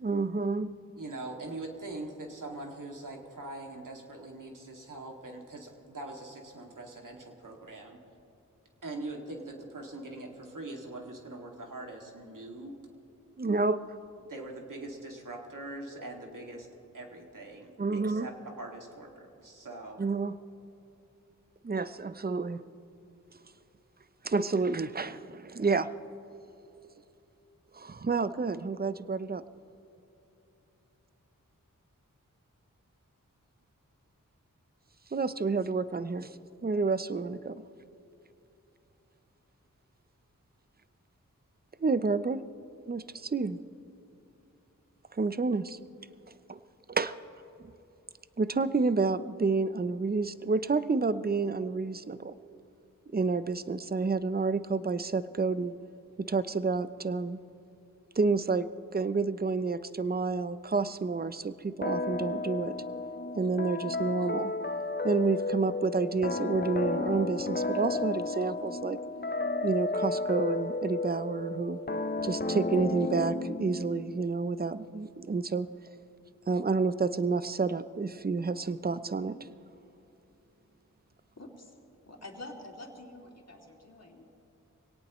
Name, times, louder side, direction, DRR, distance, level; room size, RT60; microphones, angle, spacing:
voice 1, 0.0-0.7 13.4-14.0 17.8-18.3 20.0-20.4 21.6-22.6 24.2-25.9 27.7-29.4 35.1-36.3 36.6-37.6 41.8-42.5 42.9-43.6 45.1-45.8 46.5-46.6 46.9-47.1 48.4-52.3 53.1-55.7 56.2-57.4 58.2-58.7 58.9-62.7 63.3-64.5 65.0-69.0 69.6-71.8 72.2-75.7 76.5-79.4, right 4 dB, 30° right, 14 dB, 0.6 m, -29 dB
voice 2, 1.0-8.0 8.8-12.8 14.3-16.7 16.9-20.0, right 2 dB, 70° right, 1 dB, 2.3 m, -42 dB
sound 1, 61.8-74.2, left 3 dB, 30° left, 0.7 m, -33 dB
voice 3, 81.4-81.8 82.0-84.3, left 1 dB, 50° left, 0 dB, 2.7 m, -47 dB
23.5 x 18.0 x 3.1 m, 2.8 s
wide cardioid pair, 50°, 33 cm